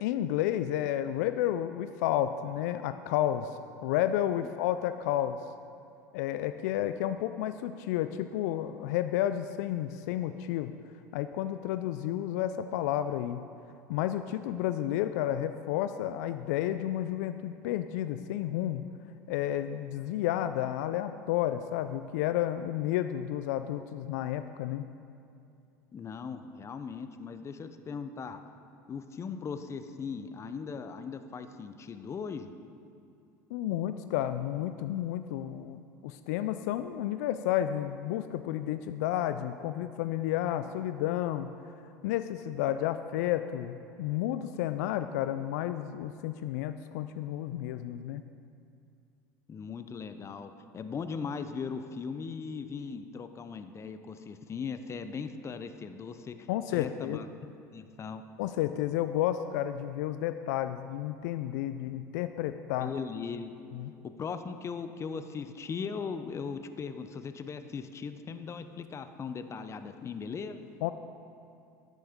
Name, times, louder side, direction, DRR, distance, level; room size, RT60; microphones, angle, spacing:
voice 1, 0.0-3.5 3.8-5.4 6.1-10.7 11.1-13.4 13.9-18.9 19.3-24.9 33.5-41.5 42.0-48.2 56.5-57.2 58.4-62.9 63.7-63.9 70.8-70.9, left 12 dB, 70° left, 10 dB, 0.4 m, -31 dB
voice 2, 25.9-28.4 28.9-32.5 49.5-58.2 62.8-63.5 64.0-70.6, left 5 dB, 30° left, 10 dB, 0.7 m, -39 dB
11.0 x 9.4 x 3.6 m, 2.5 s
hypercardioid pair, 80°, 9 cm